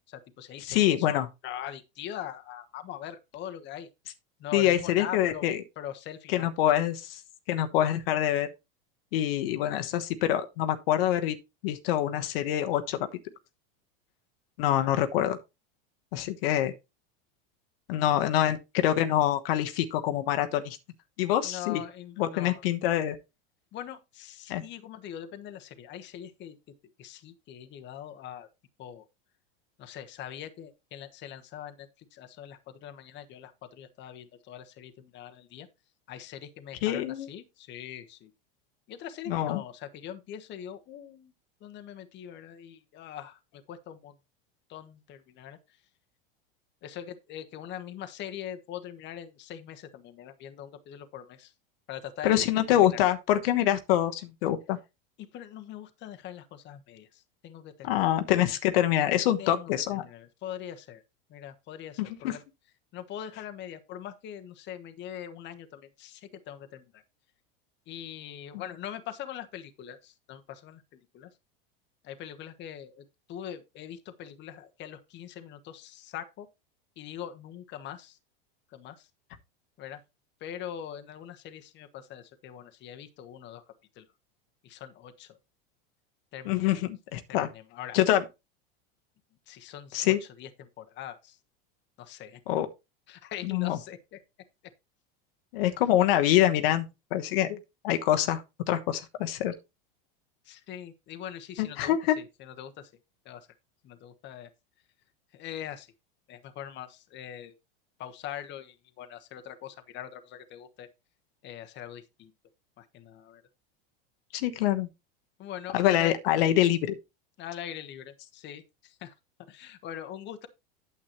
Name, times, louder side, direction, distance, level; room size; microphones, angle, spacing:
voice 1, 0.1-3.9 4.4-5.5 5.8-6.5 14.8-14.9 21.4-22.6 23.7-26.6 27.0-28.5 28.8-29.0 29.8-35.7 36.1-38.3 38.9-41.3 41.6-43.4 43.7-44.1 44.7-45.6 46.8-51.5 51.9-52.4 52.7-53.0 55.3-58.1 59.4-61.0 61.3-62.4 62.9-67.0 67.9-70.8 71.1-71.3 72.0-76.5 77.0-78.2 78.7-79.1 79.8-80.0 80.4-83.6 84.0-84.1 84.6-85.4 86.3-86.8 87.3-88.0 89.5-91.4 92.0-92.4 93.1-94.2 100.5-102.9 103.2-103.5 103.8-104.5 105.3-105.9 106.3-107.5 108.0-110.9 111.4-112.3 112.8-113.4 115.4-116.1 117.4-119.1 119.5-120.5, left 10 dB, 35° left, 1.2 m, -42 dB
voice 2, 0.6-1.3 4.5-5.6 6.3-7.2 7.5-8.5 9.1-11.4 11.6-13.0 14.6-15.4 16.1-16.7 17.9-20.8 21.2-21.8 22.2-23.2 24.5-24.6 36.8-37.3 39.3-39.6 52.2-54.8 57.8-60.1 62.0-62.4 68.5-68.6 86.4-87.5 87.9-88.2 89.9-90.2 92.5-92.7 93.4-93.8 95.5-97.6 97.8-98.4 98.7-99.5 101.6-102.2 114.3-114.9 115.7-116.9, left 12 dB, 70° left, 1.2 m, -25 dB
8.9 x 8.2 x 3.0 m
supercardioid pair, 135°, 30 cm